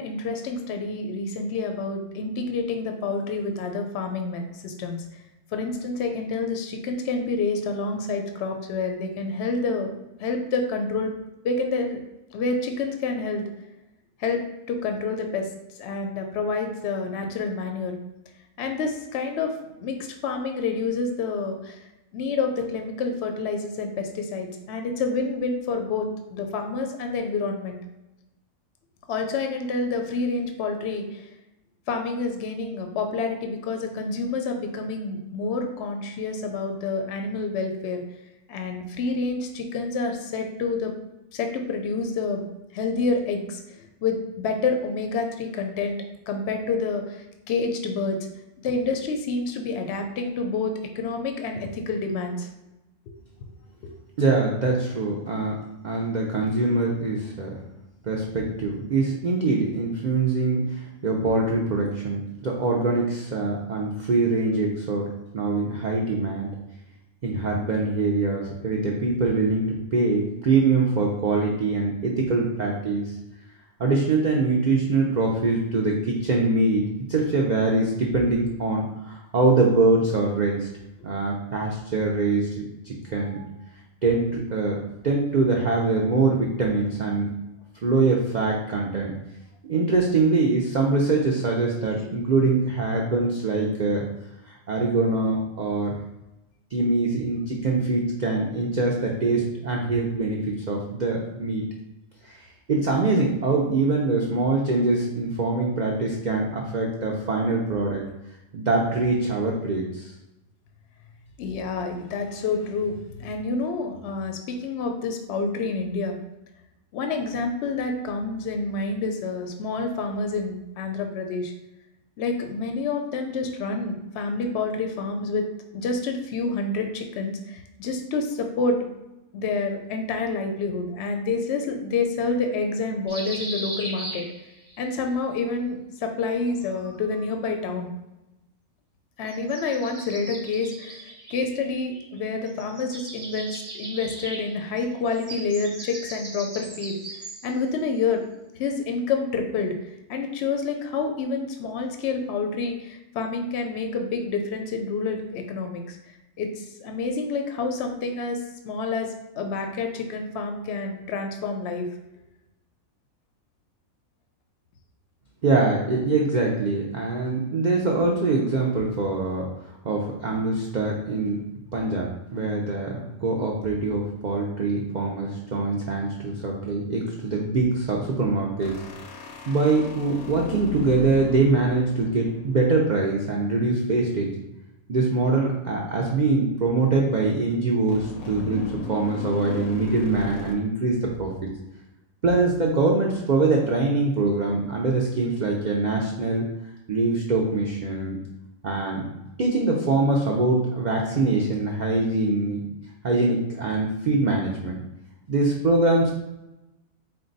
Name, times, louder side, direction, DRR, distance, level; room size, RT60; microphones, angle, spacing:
voice 1, 0.0-5.0 5.5-9.9 10.2-11.1 11.4-12.0 12.3-13.5 14.2-15.5 15.8-18.0 18.6-21.8 22.1-27.8 29.1-31.3 31.9-38.0 38.5-40.9 41.3-42.4 42.7-46.0 46.3-48.2 48.6-52.5 53.8-53.9 81.0-81.1 83.2-83.4 91.6-92.3 111.4-116.2 116.9-121.5 122.2-125.4 125.7-129.0 129.3-134.2 134.8-137.9 139.2-148.2 148.5-149.8 150.1-156.0 156.4-161.9, left 4 dB, 65° left, 4 dB, 0.7 m, -28 dB
voice 2, 54.2-55.6 55.8-57.6 58.0-66.5 67.2-73.1 73.8-80.7 81.0-83.4 84.0-87.3 87.8-89.1 89.7-94.0 94.5-96.0 96.7-101.6 102.2-102.4 102.7-108.0 108.5-110.1 165.4-169.5 169.8-171.4 171.7-178.8 179.5-184.3 184.9-191.5 192.2-196.5 196.9-198.2 198.6-199.1 199.4-202.6 203.0-204.8 205.3-206.1, right 3 dB, 75° right, -1 dB, 0.4 m, -23 dB
sound 1, 133.1-134.8 136.2-137.3 139.2-142.2 142.5-147.6, right 1 dB, 20° right, 1.0 m, -38 dB
sound 2, 178.6-183.2 187.9-190.5, left 3 dB, 85° left, 1.0 m, -36 dB
4.5 x 2.2 x 3.9 m, 0.97 s
omnidirectional pair, 1.5 m